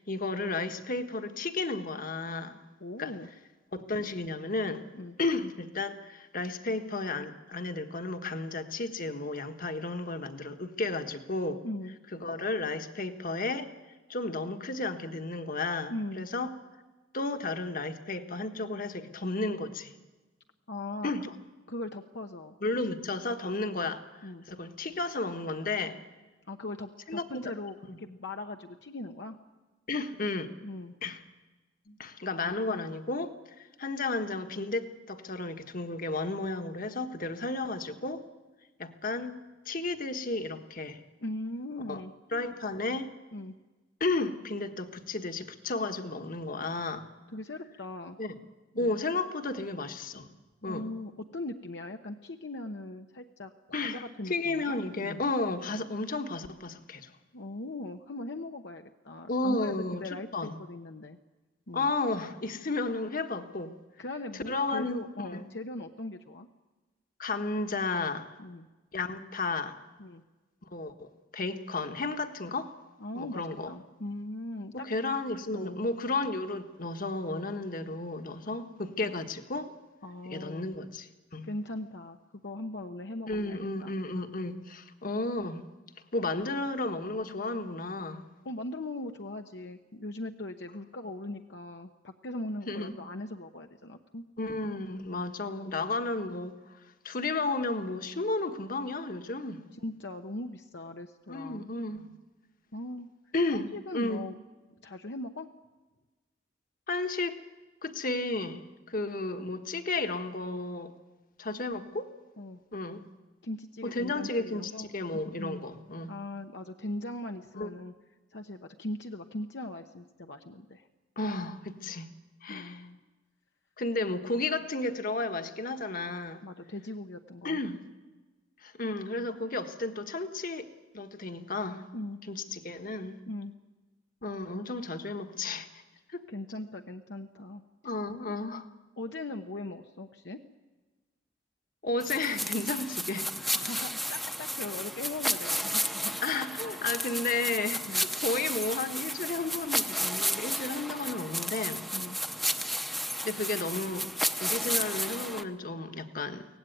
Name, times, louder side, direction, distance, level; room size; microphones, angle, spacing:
voice 1, 0.1-2.6 3.0-3.1 3.7-4.8 5.2-11.6 12.1-13.7 14.1-16.5 17.1-19.9 21.0-21.3 22.6-26.0 27.1-27.2 27.9-28.0 29.9-30.5 31.0-31.2 31.9-33.3 33.8-38.2 38.8-41.0 41.9-42.0 42.3-43.1 44.0-47.1 48.2-48.3 48.8-50.3 50.6-50.8 53.7-57.1 59.3-60.0 60.3-60.6 61.7-63.7 64.3-65.0 65.3-65.4 67.2-68.3 68.9-69.8 70.7-72.7 73.1-73.7 74.7-79.7 80.2-81.5 83.3-85.6 86.1-88.2 92.7-92.9 94.4-96.5 97.0-99.6 101.3-102.1 103.3-104.2 106.9-107.4 107.8-110.9 111.4-112.1 112.7-113.0 113.8-116.1 117.6-117.7 121.2-122.1 122.4-122.9 123.8-126.4 127.4-127.8 128.6-130.7 130.9-131.8 132.3-133.2 134.2-135.7 136.1-136.3 137.8-138.6 141.8-143.3 146.2-151.8 153.2-156.5, left 3 dB, 50° left, 1.5 m, -33 dB
voice 2, 2.8-3.3 4.9-5.2 11.6-11.9 15.9-16.2 20.7-21.1 21.7-22.6 23.7-23.9 24.2-24.4 26.5-29.4 30.6-31.0 41.2-42.1 43.3-43.6 47.3-48.2 48.7-48.9 50.6-54.7 55.0-55.2 57.3-61.2 61.7-61.9 64.0-66.5 68.4-68.7 70.0-70.2 73.0-74.9 75.5-75.8 80.0-80.7 81.4-82.2 82.4-84.0 88.4-94.2 99.7-101.6 102.7-103.1 103.5-104.4 104.8-105.5 112.4-112.6 113.4-114.9 115.1-115.7 116.1-117.9 118.3-120.9 122.5-123.0 126.4-127.6 131.9-132.2 133.3-133.5 136.3-137.6 139.0-140.4 143.4-146.2 147.9-148.0 151.9-152.2, left 2 dB, 65° left, 1.0 m, -39 dB
sound 1, 142.0-155.4, equal, ahead, 0.8 m, -32 dB
24.0 x 18.0 x 9.3 m
head